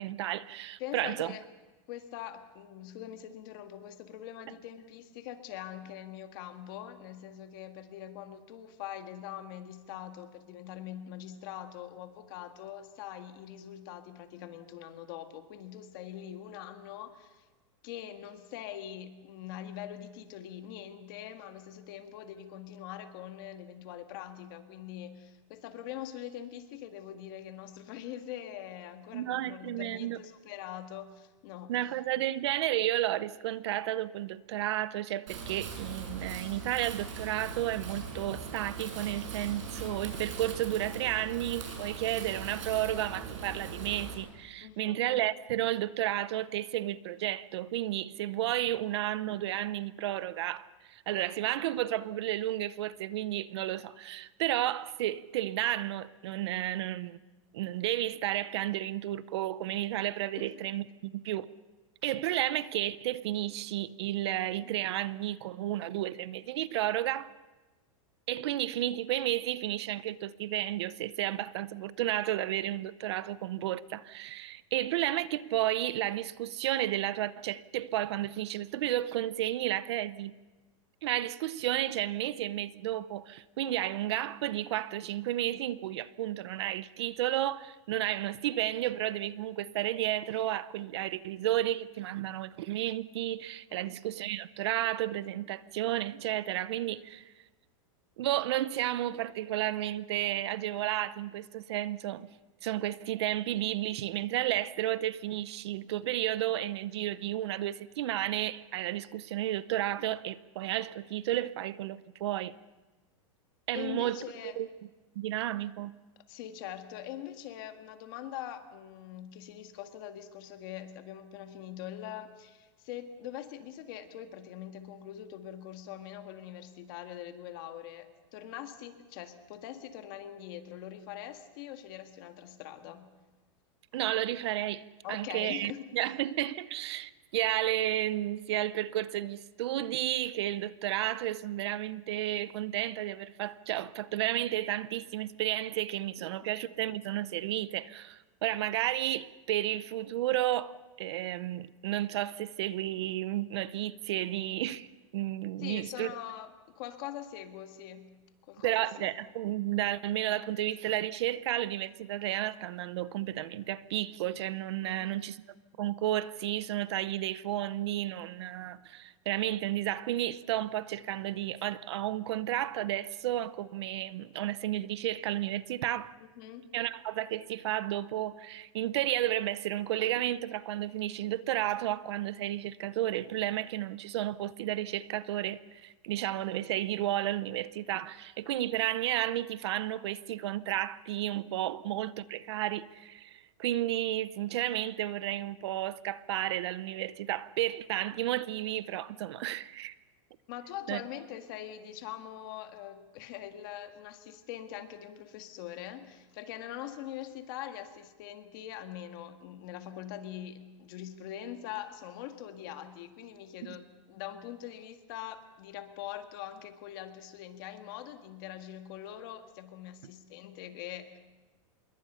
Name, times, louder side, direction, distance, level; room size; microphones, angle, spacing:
voice 1, 0.0-1.3 29.1-30.2 31.7-57.2 57.5-61.5 62.0-67.3 68.3-80.3 81.0-97.3 98.2-102.3 102.6-112.5 113.7-114.7 115.2-115.9 133.9-134.8 135.1-154.9 155.1-156.1 158.6-165.4 165.8-176.1 176.7-199.9 200.9-201.0 213.6-213.8, right 14 dB, 55° right, 0.7 m, -32 dB
voice 2, 0.8-1.4 1.9-17.4 17.8-31.7 44.6-45.0 56.7-56.9 60.4-60.5 93.7-93.9 113.7-114.6 116.3-133.1 135.0-135.9 146.2-146.6 155.6-158.2 158.5-159.1 164.8-165.2 176.4-176.7 191.8-191.9 200.5-221.2, left 11 dB, 45° left, 1.7 m, -43 dB
Wind, 35.3-44.1, right 5 dB, 75° right, 7.2 m, -40 dB
26.5 x 22.0 x 5.6 m
supercardioid pair, 170°, 17 cm